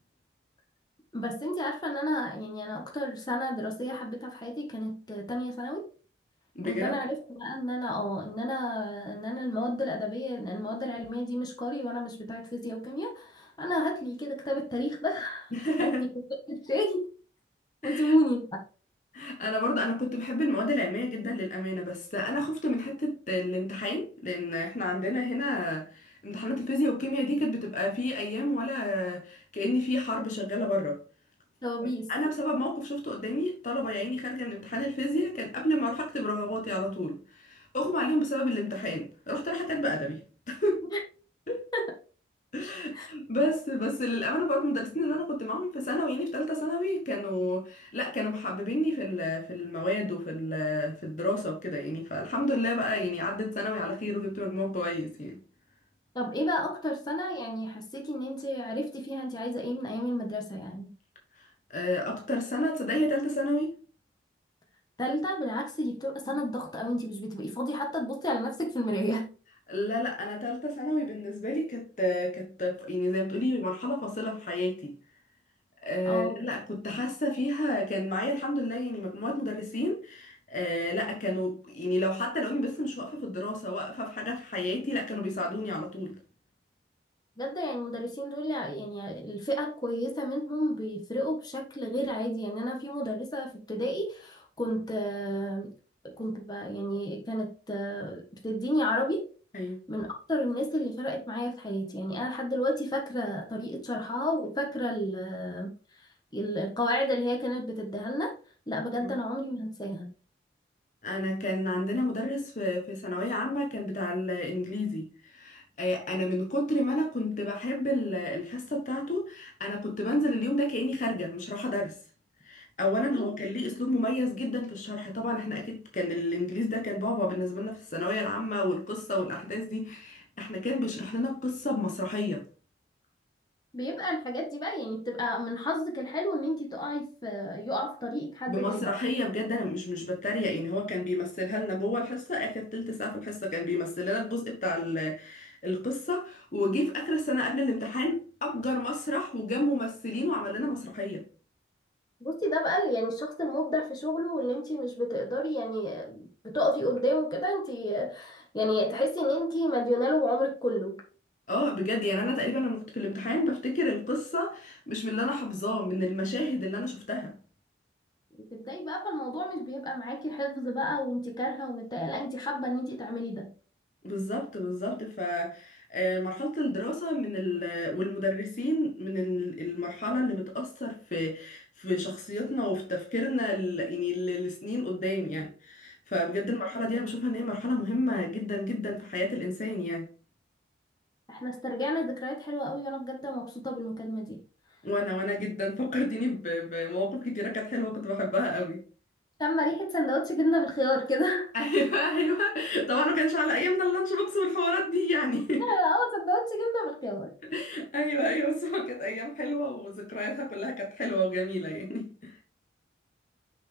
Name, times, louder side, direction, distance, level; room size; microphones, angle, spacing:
voice 1, 1.1-5.8 6.6-15.5 15.8-16.1 16.5-17.0 17.8-18.4 31.6-32.1 40.9-41.0 41.7-41.9 42.9-43.1 56.1-60.9 65.0-69.3 76.1-76.4 87.4-95.7 96.0-99.2 99.9-105.7 106.3-108.3 108.7-110.1 123.1-123.3 133.7-139.0 152.2-161.0 168.5-173.5 186.4-186.6 191.3-194.4 199.4-201.5 205.6-207.3, left 1 dB, 20° left, 1.4 m, -31 dB
voice 2, 6.5-7.0 15.5-16.1 17.8-18.1 19.1-31.0 32.1-40.2 40.5-40.8 41.5-41.7 42.5-55.4 61.4-63.7 66.3-66.4 69.7-75.0 75.8-86.2 99.5-99.8 109.0-109.1 111.0-122.0 122.4-132.4 138.5-151.2 161.5-167.3 174.0-190.1 194.8-198.8 201.5-205.7 207.5-212.4, left 1 dB, 45° left, 1.2 m, -30 dB
6.5 x 6.0 x 3.4 m
head